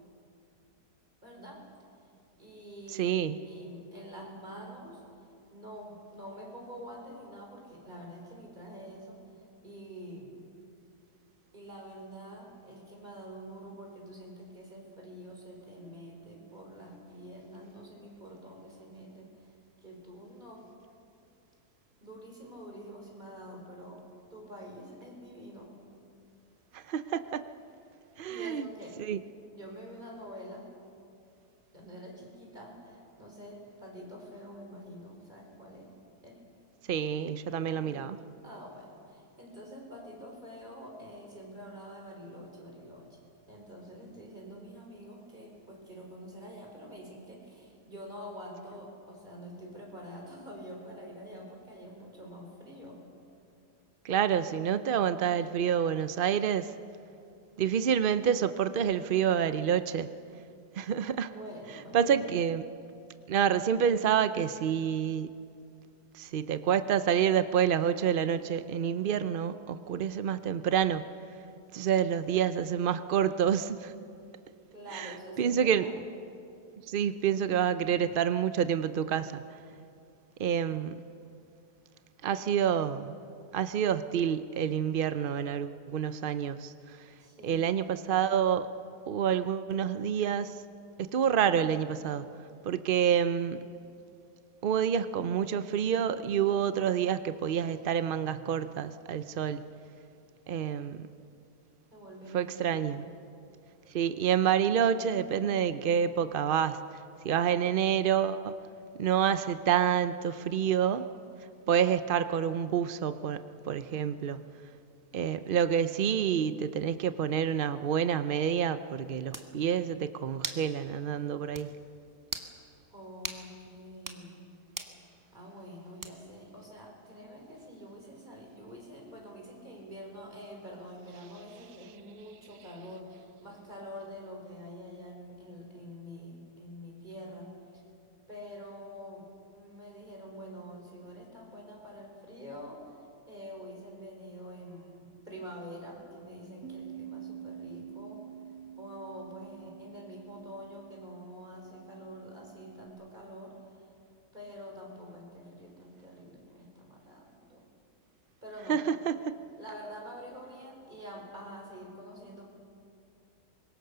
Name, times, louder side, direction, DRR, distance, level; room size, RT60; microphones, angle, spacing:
voice 1, 1.2-1.6 2.0-2.1 2.4-5.0 5.5-10.4 11.5-19.5 19.8-20.6 22.0-24.0 24.3-25.7 28.2-29.0 29.5-30.7 31.7-35.9 36.2-36.4 37.5-38.1 38.4-43.1 43.5-53.0 61.3-62.5 74.7-76.0 82.3-82.6 87.2-87.7 101.9-103.1 122.9-124.5 125.3-137.8 138.3-139.2 139.5-153.9 154.3-157.6 158.4-158.8 159.6-162.5, equal, 30° right, -1 dB, 4.9 m, -46 dB
voice 2, 3.0-3.4 26.7-27.4 28.2-28.7 29.0-29.2 36.9-38.2 54.0-56.7 57.6-60.1 60.7-61.3 61.9-62.6 63.3-65.3 66.1-71.0 71.7-73.9 74.9-75.9 76.9-79.4 80.4-81.0 82.2-83.2 83.5-87.1 87.4-88.7 89.1-90.6 91.0-92.3 92.6-93.6 94.6-99.6 100.5-101.1 102.3-103.0 103.9-107.0 107.2-108.6 109.0-111.1 111.7-114.4 115.1-121.7 158.7-159.3, right 8 dB, 70° right, 12 dB, 0.5 m, -28 dB
sound 1, 119.3-119.5 120.4-120.7 121.1-121.2 121.5-121.7 122.2-122.5 123.2-123.4 123.9-124.2 124.8-125.0 126.0-126.4, right 2 dB, 15° right, 1.2 m, -38 dB
Bass guitar, 146.6-152.9, right 10 dB, 90° right, 2.2 m, -47 dB
25.0 x 22.0 x 6.7 m, 2.5 s
omnidirectional pair, 1.7 m